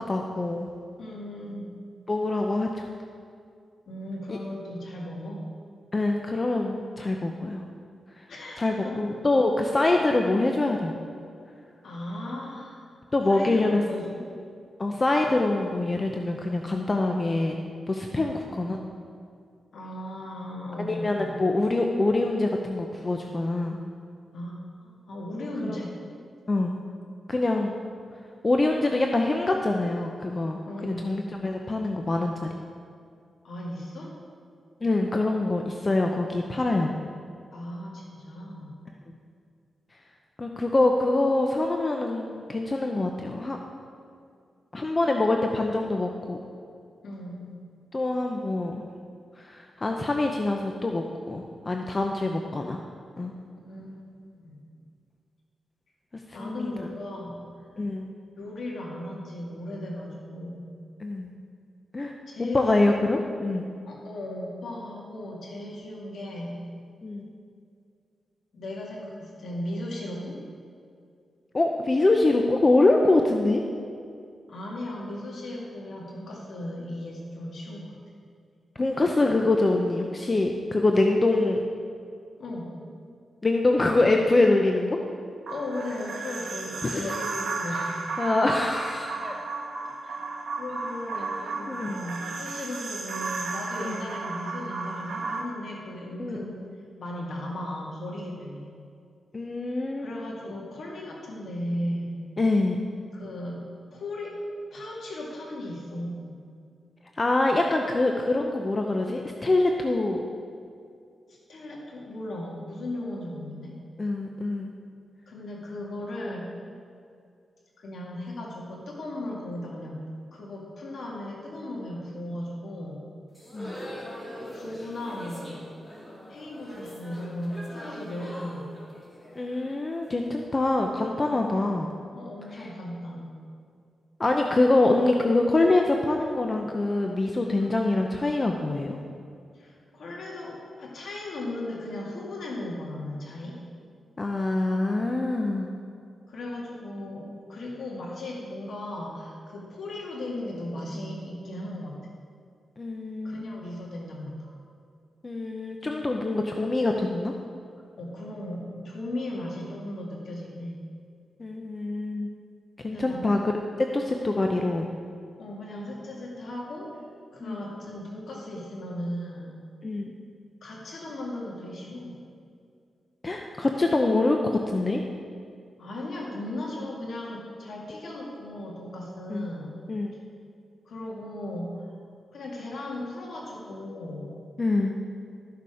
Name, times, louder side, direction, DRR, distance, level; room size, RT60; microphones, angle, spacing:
voice 1, 0.1-0.7 2.1-2.8 4.3-4.4 5.9-7.6 8.2-8.3 8.6-10.9 13.1-13.8 14.8-17.6 17.9-18.8 20.8-23.8 25.6-25.8 26.5-26.7 27.3-27.8 28.4-32.5 34.8-36.9 40.4-43.6 44.7-46.4 47.9-48.8 49.4-52.8 53.2-53.3 56.4-56.7 57.8-58.1 61.0-61.4 61.9-62.1 62.5-63.7 67.0-67.3 71.5-73.6 78.8-81.6 83.4-85.0 86.8-87.1 87.7-87.8 88.2-89.3 91.7-92.0 93.8-94.0 96.2-96.4 99.3-100.1 102.4-102.8 107.2-110.2 114.0-114.7 123.5-123.7 129.4-131.9 132.5-132.7 134.2-139.0 144.2-145.7 152.8-153.7 155.2-157.3 161.4-162.3 162.8-163.5 163.9-164.9 167.4-167.7 169.8-170.1 173.2-175.0 177.9-178.0 179.3-179.5 179.9-180.1 184.6-185.0, left 2 dB, 30° left, 2 dB, 0.7 m, -25 dB
voice 2, 1.0-1.7 3.9-5.4 8.3-9.0 11.8-12.9 13.3-14.2 18.1-18.3 19.7-21.2 24.3-25.9 30.6-31.1 33.4-34.1 37.5-38.7 47.0-47.5 53.5-54.0 54.2-54.6 56.3-57.4 58.4-60.7 62.3-63.0 63.8-66.6 68.5-70.4 74.5-77.9 82.4-82.7 85.5-88.2 90.0-90.2 90.6-96.6 97.0-98.7 100.0-102.2 103.1-103.6 103.9-104.4 104.7-106.4 111.3-113.7 115.3-116.5 117.8-120.0 120.3-123.0 124.5-125.6 126.3-128.6 132.1-133.3 137.6-137.7 139.5-143.6 146.3-152.0 153.2-154.5 158.0-160.8 162.9-163.3 165.4-166.9 167.3-169.5 170.6-172.2 175.8-179.7 180.9-181.9 182.3-184.3, left 1 dB, 75° left, -3 dB, 2.3 m, -36 dB
sound 1, 85.5-95.4, right 3 dB, 80° right, 1.3 m, -34 dB
sound 2, 123.3-130.3, equal, 15° left, 2.6 m, -42 dB
13.5 x 6.9 x 4.9 m, 2.3 s
cardioid pair, 85°, 0 cm